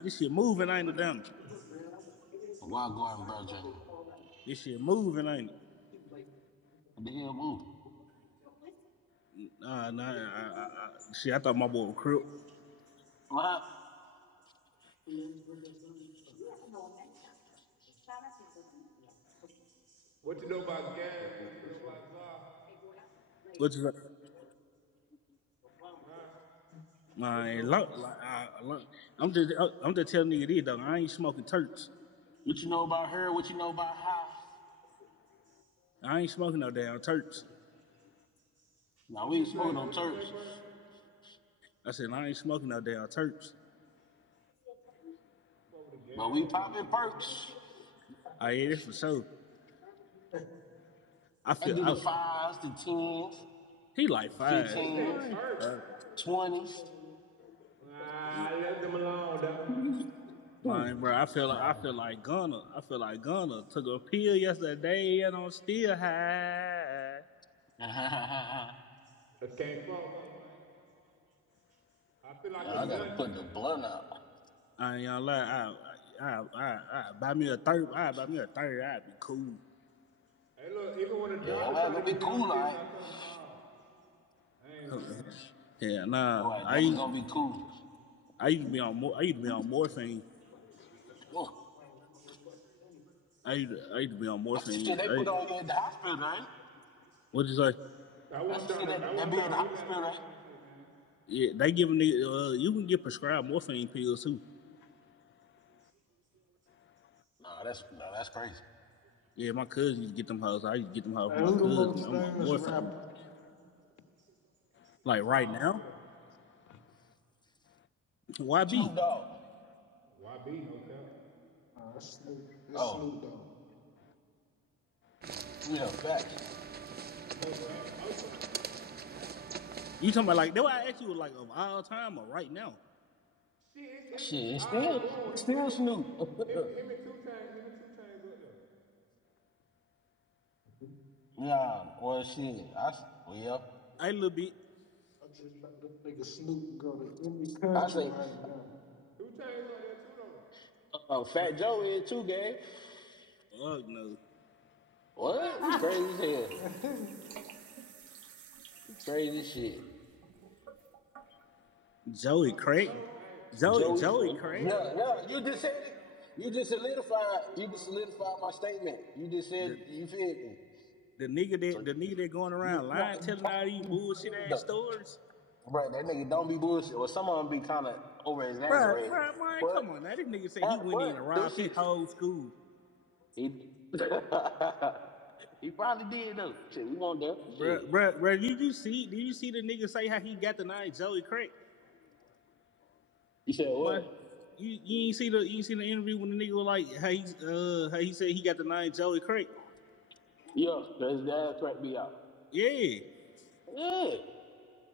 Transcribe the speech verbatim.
This shit moving, ain't it, damn? Why go out and buy Jamie? This shit moving, ain't it? What the hell moving? Nah, nah, I, I, I, shit, I thought my boy was crip. What? What you know about gas? What you know? Nah, I ain't long, like, I, I, I'm just, I'm just telling nigga this, though. I ain't smoking Turks. What you know about her? What you know about her? I ain't smoking no damn Turks. Nah, we ain't smoking no Turks. I said, I ain't smoking no damn Turks. But we popping perks. Oh, yeah, that's for sure. I feel I do the fives, the tens. He like five. fifteens, twenties. Nah, let them alone, though. Man, bro, I feel like I feel like Gunna. I feel like Gunna took a pill yesterday and I'm still high. That came from. I feel like I gotta put the blunt out. I ain't gonna lie. I, I, I, I buy me a third. I buy me a third. I'd be cool. Hey, look, even when the yeah, I'm gonna be cool, like. Yeah, nah. Boy, I ain't gonna be cool. I used to be on more. I used to be on morphine. What? I used to, I used to be on morphine. Shit, they put on you in the hospital, right? What'd you say? I want to that. They be in the hospital, right? Yeah, they giving the. Uh, you can get prescribed morphine pills too. Nah, that's nah, that's crazy. Yeah, my cousin used to get them hoes. I used to get them hoes from my cousin. I'm on morphine. Like right now? Y B. Snoop Dogg. Y B, okay. Uh, that's Snoop, that's oh. Snoop Dogg. Yeah, facts. You talking about like, that why I asked you like of all time or right now? Shit, it's still, it's still Snoop. Him and two times, him and two times up there. Yeah, well shit, I, well, yeah. I little bit. Nigga Snoop go to any country. I say, two times on there too though. Oh, Fat Joe is too, Gabe. Fuck no. What? You crazy as hell. Crazy shit. Joey Craig. Joey, Joey, Joey Craig. No, no, you just said it. You just solidified. You just solidified my statement. You just said the, you feel me. The nigga that the nigga that going around lying, telling all these bullshit ass stories. Right, that nigga don't be bullshit. Or some of them be kind of over exaggerated. Right, right, man, come on now. This nigga say he went in and robbed his whole school. He, he probably did though. Shit, we won't do. Bro, bro, bro, did you see? Did you see the nigga say how he got the name Joey Craig? You said what? But you you ain't see the you ain't see the interview when the nigga was like how he uh how he said he got the name Joey Craig. Yeah, his dad cracked me out. Yeah. Yeah.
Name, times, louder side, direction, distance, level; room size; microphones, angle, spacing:
voice 1, 0.0-1.2 2.3-2.4 4.5-5.5 9.3-12.3 23.6-24.0 26.2-26.3 27.2-31.9 36.0-37.4 41.8-43.5 45.0-45.2 48.4-49.2 51.4-52.0 54.0-55.3 55.6-55.8 57.4-57.6 58.4-58.5 60.6-67.2 72.8-72.9 74.8-79.6 84.9-85.5 85.8-87.0 88.4-90.2 90.7-90.9 93.4-95.2 97.3-97.8 101.3-104.4 109.4-112.9 115.0-115.8 118.3-118.9 130.0-132.8 144.0-144.5 153.5-154.2 162.1-162.9 163.5-164.7 169.6-169.8 171.2-175.2 178.7-182.5 187.6-191.5 193.8-194.0 194.6-199.7 200.4-200.6 202.5-203.0, left 10 dB, 40° left, 0.5 m, -32 dB
voice 2, 0.6-1.0 1.4-1.7 2.0-2.6 4.1-4.9 8.1-8.5 10.5-10.6 13.2-13.3 14.8-15.3 16.0-16.2 16.6-17.3 18.3-18.7 19.3-22.5 26.0-26.3 27.3-27.9 32.3-32.5 35.4-35.6 37.9-38.0 38.6-40.5 45.7-46.9 54.7-55.6 57.8-59.7 61.4-61.5 63.5-63.6 69.3-70.6 71.7-71.8 72.2-73.1 80.6-83.9 84.6-85.2 88.0-88.1 90.4-91.3 92.1-93.6 93.8-93.9 97.0-97.4 98.3-100.9 105.7-105.9 106.3-106.4 107.2-107.3 114.2-114.3 115.3-115.6 120.1-121.1 127.3-129.4 133.6-134.3 134.6-136.0 136.5-138.5 149.2-150.4 155.4-156.5 162.4-163.4 163.8-168.3, right 4 dB, 50° right, 2.8 m, -42 dB
voice 3, 1.5-2.0 2.3-2.8 3.2-4.2 5.9-6.2 8.4-8.7 10.0-10.7 15.1-17.3 18.1-18.3 18.7-18.9 21.6-22.0 22.8-23.1 23.4-23.6 24.3-24.5 25.8-26.0 26.7-26.8 44.7-44.8 48.2-48.5 49.8-49.9 50.3-50.4 53.1-53.2 56.1-56.2 56.8-57.1 86.9-87.0 91.3-91.4 91.9-93.0 111.3-112.8 116.7-116.8 121.8-122.4 122.7-123.5 140.8-140.9 145.2-148.7 155.6-155.8 156.6-157.1, left 8 dB, 75° left, 1.6 m, -38 dB
voice 4, 2.6-3.8 7.0-7.6 13.3-13.6 15.1-15.3 32.4-34.4 39.1-40.3 41.2-41.4 46.2-47.7 48.7-48.8 51.6-53.4 54.5-55.2 56.2-56.8 59.7-60.0 60.6-60.9 61.5-61.7 67.8-68.7 72.6-74.0 81.4-82.8 83.1-83.4 86.3-87.8 88.7-88.8 89.5-89.6 91.3-91.5 92.3-92.4 94.6-96.5 98.9-100.2 107.4-108.6 118.7-119.2 122.7-123.0 125.6-126.4 134.2-135.0 135.5-136.7 141.4-143.6 147.7-148.1 150.5-150.7 151.1-153.3 155.2-156.6 159.1-159.8 163.6-165.9 166.4-170.6 171.7-171.8 172.6-173.3 173.8-174.6 175.6-178.0 178.2-179.2 179.6-179.8 180.6-181.8 183.4-183.5 183.9-185.0 185.6-187.9 193.5-194.1 200.5-202.2 203.7-204.2, left 2 dB, 15° left, 0.9 m, -34 dB
sound 1, 125.2-130.5, right 6 dB, 30° right, 0.7 m, -43 dB
sound 2, 155.6-161.4, right 9 dB, 80° right, 1.2 m, -50 dB
27.0 x 18.0 x 9.0 m
cardioid pair, 90°, 30 cm